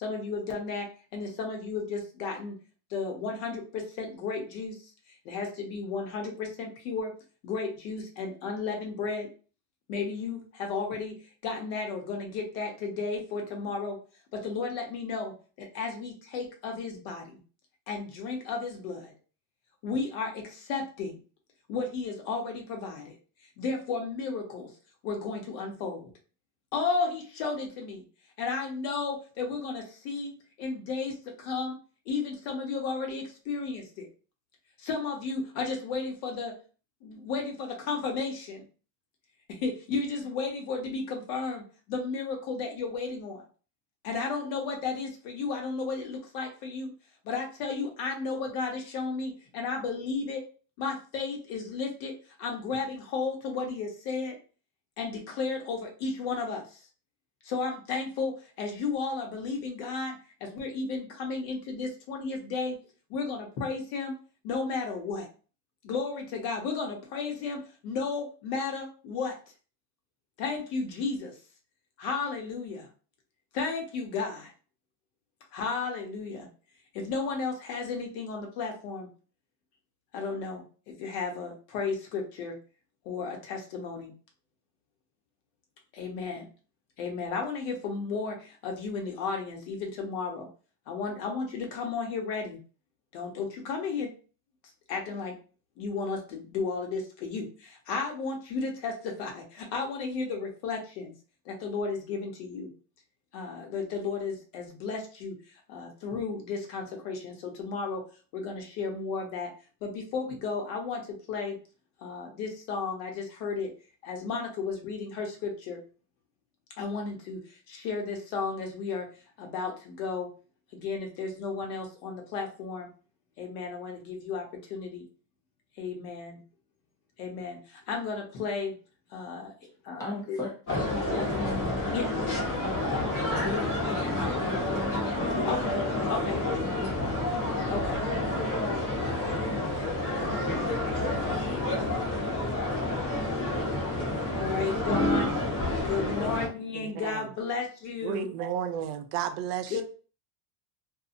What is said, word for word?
Some of you have done that. And then some of you have just gotten the one hundred percent grape juice. It has to be one hundred percent pure grape juice and unleavened bread. Maybe you have already gotten that or going to get that today for tomorrow. But the Lord let me know that as we take of his body and drink of his blood, we are accepting what he has already provided. Therefore, miracles were going to unfold. Oh, he showed it to me. And I know that we're going to see in days to come. Even some of you have already experienced it. Some of you are just waiting for the waiting for the confirmation. You're just waiting for it to be confirmed, the miracle that you're waiting on. And I don't know what that is for you. I don't know what it looks like for you. But I tell you, I know what God has shown me, and I believe it. My faith is lifted. I'm grabbing hold to what he has said and declared over each one of us. So I'm thankful as you all are believing God, as we're even coming into this twentieth day, we're going to praise him no matter what. Glory to God. We're going to praise him no matter what. Thank you, Jesus. Hallelujah. Thank you, God. Hallelujah. If no one else has anything on the platform, I don't know if you have a praise scripture or a testimony. Amen. Amen. I want to hear from more of you in the audience, even tomorrow. I want I want you to come on here ready. Don't, don't you come in here acting like you want us to do all of this for you. I want you to testify. I want to hear the reflections that the Lord has given to you. Uh, that the Lord has, has blessed you uh, through this consecration. So tomorrow we're going to share more of that. But before we go, I want to play uh, this song. I just heard it as Monica was reading her scripture. I wanted to share this song as we are about to go. Again, if there's no one else on the platform, amen, I want to give you opportunity. Amen. Amen. I'm going to play. Uh, uh, I'm sorry. Yeah. Okay. Okay. Okay. All right, God. Good morning. God bless you. Good morning. God bless you.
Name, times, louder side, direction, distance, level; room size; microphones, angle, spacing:
voice 1, 0.0-2.5 2.9-4.8 5.2-7.1 7.4-9.3 9.9-11.1 11.4-14.0 14.3-17.4 17.9-19.1 19.8-21.2 21.7-23.1 23.6-24.7 25.0-26.1 26.7-28.0 28.4-30.3 30.6-31.8 32.1-34.1 34.8-36.5 37.0-38.6 39.5-43.4 44.0-46.9 47.2-50.4 50.8-52.1 52.4-54.4 55.0-56.6 57.4-60.2 60.4-62.8 63.1-64.1 64.4-65.3 65.8-69.4 70.4-71.3 72.0-72.9 73.5-74.5 75.5-76.5 76.9-79.1 80.1-82.6 83.0-84.1 85.9-86.5 87.0-90.5 90.9-92.6 93.1-94.1 94.9-95.4 95.8-101.1 101.5-102.7 103.3-105.3 105.7-108.0 108.3-109.5 109.8-111.6 112.0-113.7 114.0-115.8 116.8-117.4 117.7-119.1 119.4-120.3 120.7-122.9 123.4-124.4 124.7-125.1 125.8-126.4 127.2-128.8 129.1-129.5 129.8-130.4 131.9-132.1 135.4-135.8 136.1-136.4 137.7-138.0 144.3-145.3 145.8-148.3 149.7-149.8, left 4 dB, 85° left, 1.1 m, -33 dB
voice 2, 130.0-131.8 132.6-135.2 136.6-137.3, left 2 dB, 10° left, 0.5 m, -37 dB
sound 1, 130.7-146.5, left 2 dB, 30° left, 1.0 m, -29 dB
voice 3, 146.7-147.3 148.0-149.8, right 10 dB, 90° right, 0.6 m, -33 dB
2.7 x 2.3 x 2.5 m
cardioid pair, 175°, 47 cm